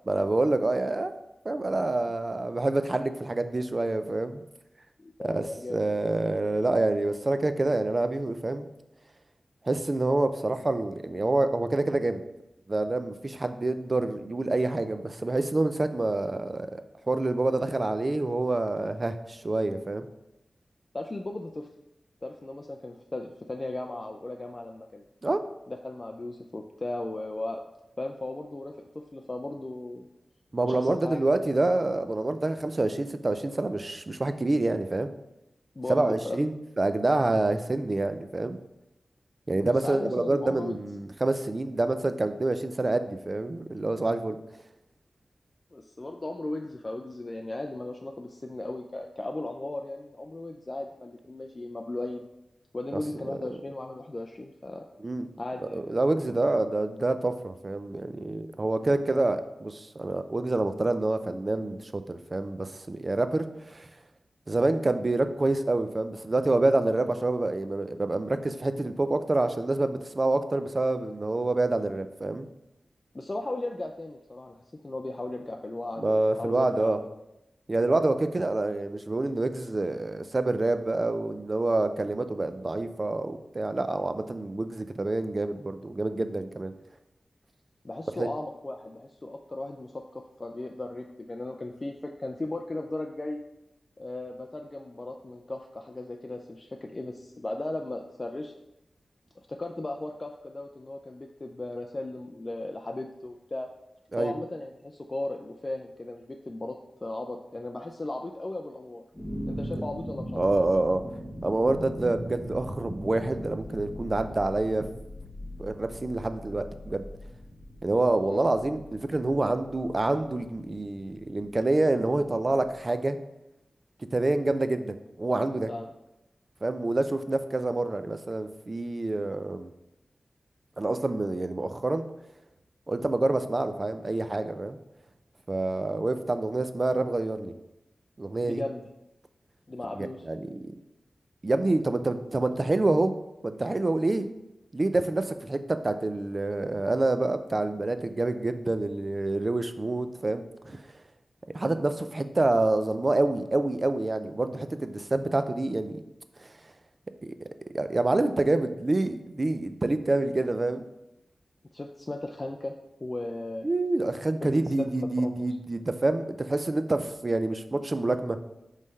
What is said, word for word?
ما انا بقول لك اه يا فاهم، انا بحب اتحنك في الحاجات دي شويه فاهم. بس آه لا يعني، بس انا كده كده يعني انا ابي فاهم. حس ان هو بصراحه ال- يعني هو هو كده كده جامد. ده انا مفيش حد يقدر يقول اي حاجه، بس بحس ان هو من ساعه ما حوار البابا ده دخل عليه وهو ها شويه فاهم. تعرف ان بابا ده طفل؟ تعرف ان هو مثلا كان في تال- في تانية جامعة او اولى جامعة لما كان اه دخل مع بيوسف وبتاع و... و... فاهم، فهو برضه رافق طفل، فبرضه ما ابو مش الانوار احسن ده حاجة. دلوقتي ده، ابو الانوار ده خمسة وعشرين ستة وعشرين سنه، مش مش واحد كبير يعني فاهم. برضه فاهم. سبعة وعشرين في اجدع سن يعني فاهم. يعني ده بس عارف مثلا ابو مثلا الانوار ده عمر، من خمس سنين، ده مثلا كان اتنين وعشرين سنه قدي فاهم، اللي هو صباح الفل. بس برضه عمر ويجز، فويجز يعني عادي ملوش علاقة بالسن قوي ك... كأبو الأنوار، يعني عمر ويجز عادي، فالاتنين ماشي مبلوعين. وبعدين ويجز كان واحد اصل وعشرين وعامل واحد وعشرين، امم فعادي يعني. لا ويجز ده ده ده طفره فاهم. يعني هو كده كده بص، انا ويجز انا مقتنع ان هو فنان شاطر فاهم، بس يعني رابر. زمان كان بيراب كويس قوي فاهم، بس دلوقتي هو بعيد عن الراب عشان هو ببقى ايه، ببقى مركز في حته البوب اكتر عشان الناس بقت بتسمعه اكتر بسبب ان هو بعيد عن الراب فاهم. بس هو حاول يرجع تاني بصراحة، أنا حسيت إن هو بيحاول يرجع في الوعد ما في وبيحاول الوعد يرجع. اه. يعني الوعد هو كده كده، انا يعني مش بقول ان ويجز ساب الراب بقى وان هو كلماته بقت ضعيفه وبتاع، لا هو عامه ويجز كتابيا جامد برضه، جامد جدا كمان. بحسه فتحس أعمق واحد، بحسه أكتر واحد مثقف فبيقدر يكتب. يعني أنا كان في فك... كان في بار كده في دورك جاي، أه بترجم بارات من كافكا حاجة زي كده، بس مش فاكر إيه. بس بعدها لما سرشت افتكرت بقى حوار كافكا دوت، إن هو كان بيكتب رسائل ل- لحبيبته وبتاع. فهو عامة ايوه. يعني تحسه قارئ وفاهم كده، مش بيكتب بارات عبط. يعني بحس العبيط قوي أبو الأنوار. أنت شايفه عبيط ولا مش عبيط؟ اه اه اه. اما برضه ده بجد اغرب واحد انا ممكن يكون عدى عليا في الراب سين لحد دلوقتي بجد. يعني هو والله العظيم الفكره ان هو عنده عنده ال- الامكانيه ان هو يطلع لك حاجه كتابيا جامده جدا، هو عنده ده فعلا. فاهم. وده شفناه في كذا مره، يعني مثلا في آه، انا اصلا من- يعني مؤخرا قلت اما اجرب اسمع له فاهم اي حاجه فاهم. فوقفت عند اغنيه اسمها الراب غيرني. الاغنيه دي دي جامدة، دي مع أبي يوسف. يعني يا ابني، طب انت طب انت حلو اهو، ما انت حلو اهو، ليه ليه دافن نفسك في الحته بتاعت ال... انا بقى بتاع البنات الجامد جدا اللي روش موت فاهم. يعني حاطط نفسه في حته ظلماء قوي قوي قوي يعني. وبرضه حته الدسات بتاعته دي يعني، يا يا معلم انت جامد، ليه ليه انت ليه بتعمل كده فاهم. أنت شفت سمعت الخنكة و... إيه الخنكه دي دي والدسات دي بتاعت دي دي, راموس؟ دي انت فاهم، انت تحس ان انت في يعني مش ماتش ملاكمه.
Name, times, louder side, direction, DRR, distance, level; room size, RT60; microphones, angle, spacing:
voice 1, 0.1-1.1 1.5-4.4 5.2-5.4 5.7-8.7 9.6-12.2 12.7-20.1 25.2-25.4 30.5-35.1 35.9-38.6 39.5-44.4 52.9-53.0 55.0-55.3 55.7-63.9 64.5-72.5 76.0-77.0 77.7-86.7 88.2-88.3 104.1-104.3 110.4-111.0 111.4-114.8 115.6-117.0 117.8-118.8 119.1-123.2 124.1-125.7 126.6-129.7 130.8-132.1 132.9-134.8 135.5-137.5 138.2-138.6 140.0-140.7 141.4-143.1 143.4-144.3 144.7-150.8 151.5-156.0 156.4-156.5 157.2-157.3 157.7-160.8 163.6-168.4, right 2 dB, 35° right, 9 dB, 0.4 m, -27 dB
voice 2, 5.0-5.8 20.9-21.7 22.2-25.0 25.7-27.6 28.0-30.1 30.6-31.2 35.8-36.4 39.6-40.8 45.7-52.3 52.7-54.8 55.4-55.8 73.1-77.0 87.8-93.4 94.0-98.5 99.5-103.7 104.2-109.0 109.5-110.5 118.2-118.5 125.7-125.8 133.0-133.1 138.4-138.8 139.7-140.3 161.7-162.7 163.0-163.7 164.4-164.9 165.2-165.6, left 2 dB, 35° left, 3 dB, 0.4 m, -36 dB
sound 1, 109.1-122.8, equal, ahead, 1.1 m, -40 dB
5.4 x 3.2 x 5.4 m, 0.90 s
wide cardioid pair, 90°, 0 cm